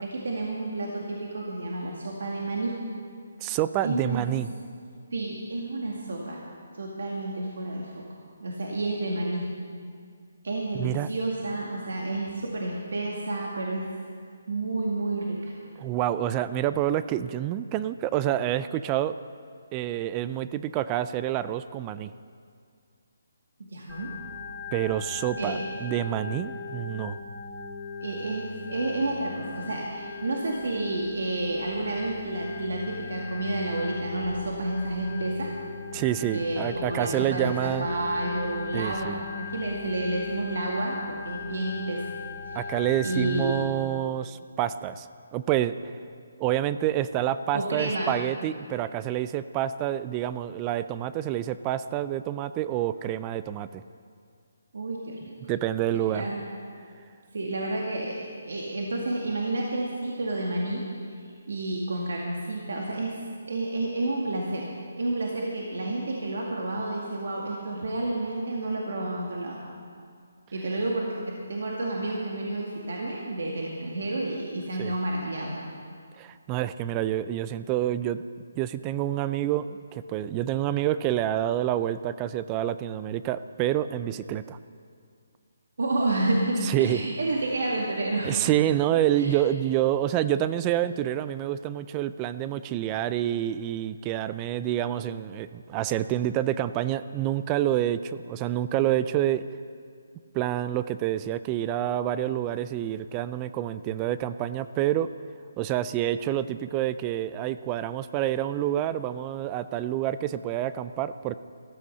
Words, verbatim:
Aquí tenemos un plato típico que se llama la sopa de maní. Sopa de Es, maní. sí, es una sopa totalmente fuera de foco. O sea, y es de maní. Es Mira, deliciosa, o sea, es súper espesa, pero es muy, muy rica. wow, o sea, mira, Paola, que yo nunca, nunca, o sea, he escuchado, eh, es muy típico acá hacer el arroz con maní, Ya. pero sopa de Eh, maní, no. eh, es, es- es otra cosa. O sea, no sé si eh, alguna vez la, la típica comida de la abuelita, ¿no? Las sopas esas espesas, Sí, sí, a- de acá se le pasta de llama, zapallo, sí, sí. lagua. Aquí le, se le, le decimos lagua porque es bien espesa. Acá le Y, decimos pastas. O Pues, obviamente está la o pasta de crema. espagueti, pero acá se le dice pasta, de- digamos, la de tomate se le dice pasta de tomate o crema de tomate. Uy, qué rico. Depende del lugar. La, sí, la verdad que, eh, entonces, imagínate, sí, pero de maní y con carnecita, o sea, es, es, es- es un placer, es un placer que la gente que lo ha probado dice, wow, esto realmente no lo he probado en otro lado. Y te lo digo porque te- tengo hartos amigos que han venido a visitarme de- del extranjero y, y se han quedado Sí. maravillados. No, es que mira, yo, yo siento, yo, yo sí tengo un amigo que pues, yo tengo un amigo que le ha dado la vuelta casi a toda Latinoamérica, pero en bicicleta. Oh, Sí, ese sí que es aventurero. sí, no, él, yo, yo, o sea, yo también soy aventurero, a mí me gusta mucho el plan de mochilear y, y quedarme, digamos, en eh, hacer tienditas de campaña, nunca lo he hecho, o sea, nunca lo he hecho de plan, lo que te decía, que ir a varios lugares y ir quedándome como en tienda de campaña, pero, o sea, sí he hecho lo típico de que, ay, cuadramos para ir a un lugar, vamos a tal lugar que se pueda acampar,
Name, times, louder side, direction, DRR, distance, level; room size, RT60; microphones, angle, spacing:
voice 1, 0.0-2.8 3.8-4.3 5.1-6.4 6.7-7.9 8.4-9.4 10.4-13.9 14.5-15.5 23.7-24.2 25.4-25.8 28.0-35.5 36.3-42.0 42.4-42.6 43.0-43.7 47.5-48.2 54.7-55.3 55.9-56.4 57.3-61.1 61.5-63.2 63.5-64.7 65.0-69.6 70.5-75.6 85.8-88.3 89.1-89.4, right 2 dB, 75° right, -2 dB, 2.1 m, -30 dB
voice 2, 3.4-4.5 10.7-11.1 15.8-19.2 19.7-22.1 24.7-27.2 35.9-37.9 38.7-39.2 42.5-45.1 45.3-45.7 46.4-53.8 55.5-56.3 74.8-74.9 76.2-78.2 78.6-84.6 86.6-87.0 88.2-99.4 100.3-105.1 105.6-111.4, right 12 dB, 20° right, 14 dB, 0.3 m, -28 dB
Organ, 23.9-43.6, left 5 dB, 10° left, 2.5 m, -39 dB
15.0 x 13.0 x 5.6 m, 2.2 s
hypercardioid pair, 160°, 0 cm